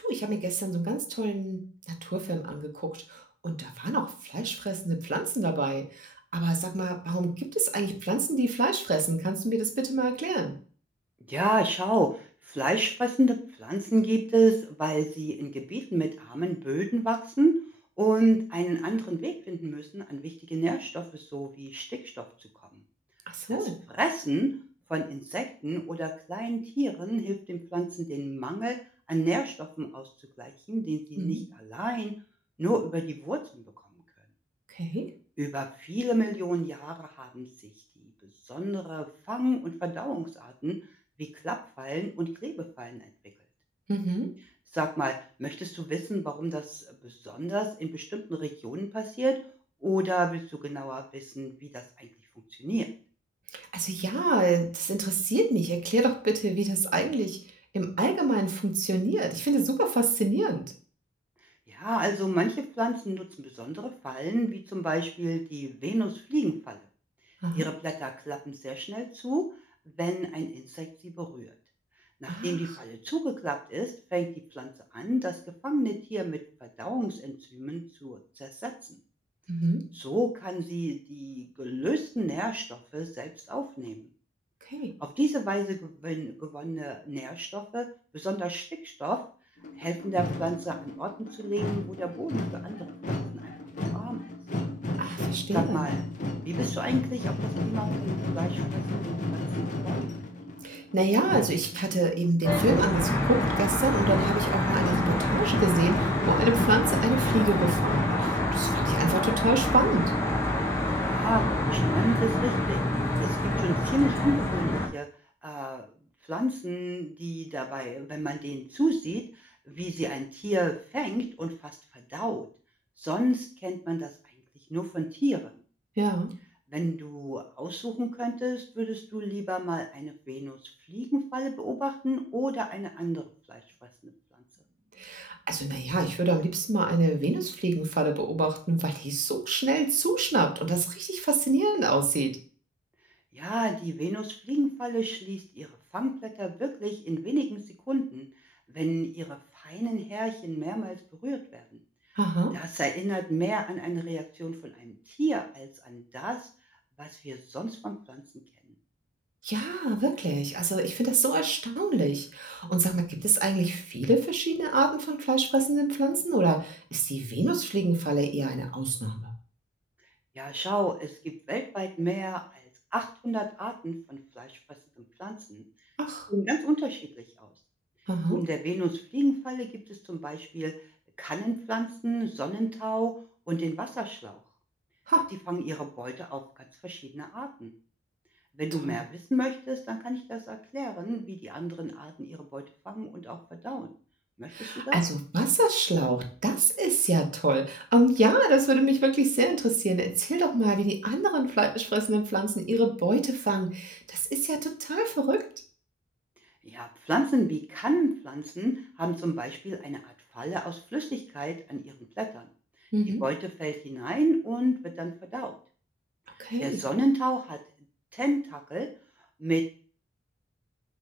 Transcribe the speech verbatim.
Du, ich habe mir gestern so einen ganz tollen Naturfilm angeguckt und da waren auch fleischfressende Pflanzen dabei. Aber sag mal, warum gibt es eigentlich Pflanzen, die Fleisch fressen? Kannst du mir das bitte mal erklären? Ja, schau, fleischfressende Pflanzen gibt es, weil sie in Gebieten mit armen Böden wachsen und einen anderen Weg finden müssen, an wichtige Nährstoffe so wie Stickstoff zu kommen. Ach Das so. Fressen von Insekten oder kleinen Tieren hilft den Pflanzen, den Mangel an Nährstoffen auszugleichen, den sie nicht Mhm. allein nur über die Wurzeln bekommen können. Okay. Über viele Millionen Jahre haben sich die besondere Fang- und Verdauungsarten wie Klappfallen und Klebefallen entwickelt. Mhm. Sag mal, möchtest du wissen, warum das besonders in bestimmten Regionen passiert oder willst du genauer wissen, wie das eigentlich funktioniert? Also ja, das interessiert mich. Erklär doch bitte, wie das eigentlich im Allgemeinen funktioniert. Ich finde es super faszinierend. Ja, also manche Pflanzen nutzen besondere Fallen, wie zum Beispiel die Venusfliegenfalle. Ihre Aha. Blätter klappen sehr schnell zu, wenn ein Insekt sie berührt. Nachdem die Ach, Falle zugeklappt ist, fängt die Pflanze an, das gefangene Tier mit Verdauungsenzymen zu zersetzen. mhm. So kann sie die gelösten Nährstoffe selbst aufnehmen. Okay. Auf diese Weise gewinn- gewonnene Nährstoffe, besonders Stickstoff, helfen der Pflanze an Orten zu leben, wo der Boden für andere Pflanzen einfach zu arm ist. Ach, Sag verstehe. mal, wie bist du eigentlich auf das Thema von fleischfressenden Pflanzen gekommen? Na ja, also ich hatte eben den Film angeguckt gestern und dann habe ich auch mal eine Reportage gesehen, wo eine Pflanze eine Fliege befang. Das fand ich einfach total spannend. Ja, spannend ist richtig. Es gibt schon ziemlich ungewöhnliche, äh, Pflanzen, die dabei, wenn man denen zusieht, wie sie ein Tier fängt und fast verdaut. Sonst kennt man das eigentlich nur von Tieren. Ja. Wenn du aussuchen könntest, würdest du lieber mal eine Venusfliegenfalle beobachten oder eine andere fleischfressende Pflanze? Also na ja, ich würde am liebsten mal eine Venusfliegenfalle beobachten, weil die so schnell zuschnappt und das richtig faszinierend aussieht. Ja, die Venusfliegenfalle schließt ihre Fangblätter wirklich in wenigen Sekunden, wenn ihre feinen Härchen mehrmals berührt werden. Aha. Das erinnert mehr an eine Reaktion von einem Tier als an das, was wir sonst von Pflanzen kennen. Ja, wirklich. Also ich finde das so erstaunlich. Und sag mal, gibt es eigentlich viele verschiedene Arten von fleischfressenden Pflanzen oder ist die Venusfliegenfalle eher eine Ausnahme? Ja, schau, es gibt weltweit mehr als achthundert Arten von fleischfressenden Pflanzen. Die Ach, sehen ganz unterschiedlich aus. In aha. der Venusfliegenfalle gibt es zum Beispiel Kannenpflanzen, Sonnentau und den Wasserschlauch. Sie Ha, fangen ihre Beute auf ganz verschiedene Arten. Wenn du toll. mehr wissen möchtest, dann kann ich das erklären, wie die anderen Arten ihre Beute fangen und auch verdauen. Möchtest du das? Also Wasserschlauch, das ist ja toll. Und ja, das würde mich wirklich sehr interessieren. Erzähl doch mal, wie die anderen fleischfressenden Pflanzen ihre Beute fangen. Das ist ja total verrückt. Ja, Pflanzen wie Kannenpflanzen haben zum Beispiel eine Art Falle aus Flüssigkeit an ihren Blättern. Die Mhm. Beute fällt hinein und wird dann verdaut. Der Okay. Sonnentau hat Tentakel, mit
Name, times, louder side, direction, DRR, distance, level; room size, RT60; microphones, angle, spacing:
voice 1, 0.0-1.6 2.0-10.5 23.3-23.7 31.2-31.4 34.7-35.1 43.9-44.3 53.5-57.4 57.7-60.6 67.4-67.6 72.3-72.8 79.5-79.8 84.7-84.9 95.0-95.9 100.6-110.1 126.0-126.3 135.0-142.3 152.2-152.6 159.4-169.3 176.0-176.3 178.1-178.4 185.1-185.3 188.9-189.0 194.5-205.4 212.9-213.2 216.4-216.8, right 2 dB, 45° right, 5 dB, 1.0 m, -26 dB
voice 2, 11.3-17.5 18.0-22.2 23.5-24.5 24.9-28.8 29.1-30.1 30.4-32.1 32.6-33.6 35.4-37.5 38.4-40.8 41.4-43.1 44.7-49.4 49.8-52.1 52.6-52.9 61.7-66.8 67.5-69.4 70.0-71.5 72.2-74.3 74.5-78.7 79.9-84.0 85.0-87.9 88.1-89.2 89.8-93.5 93.9-94.2 95.5-96.0 96.4-100.2 110.9-111.4 111.7-112.8 113.2-115.1 115.4-115.9 116.3-122.5 123.0-124.1 124.7-125.5 126.7-130.6 130.9-133.6 143.3-145.7 145.9-147.6 147.9-148.3 148.7-151.6 152.5-156.5 157.0-158.2 170.4-172.6 172.9-174.6 175.2-175.6 176.3-177.5 178.3-180.7 181.2-183.1 183.5-184.4 185.5-186.4 186.8-187.7 188.6-193.9 194.4-195.0 206.7-212.5 213.2-215.6 216.6-217.6 218.1-218.9 219.4-219.6, right 1 dB, 10° right, 3 dB, 0.6 m, -31 dB
sound 1, 89.6-108.3, left 1 dB, 45° left, 0.8 m, -33 dB
Traffic noise roadway noise, 102.4-114.9, left 1 dB, 15° left, 1.2 m, -27 dB
6.6 x 3.3 x 5.4 m, 0.40 s
head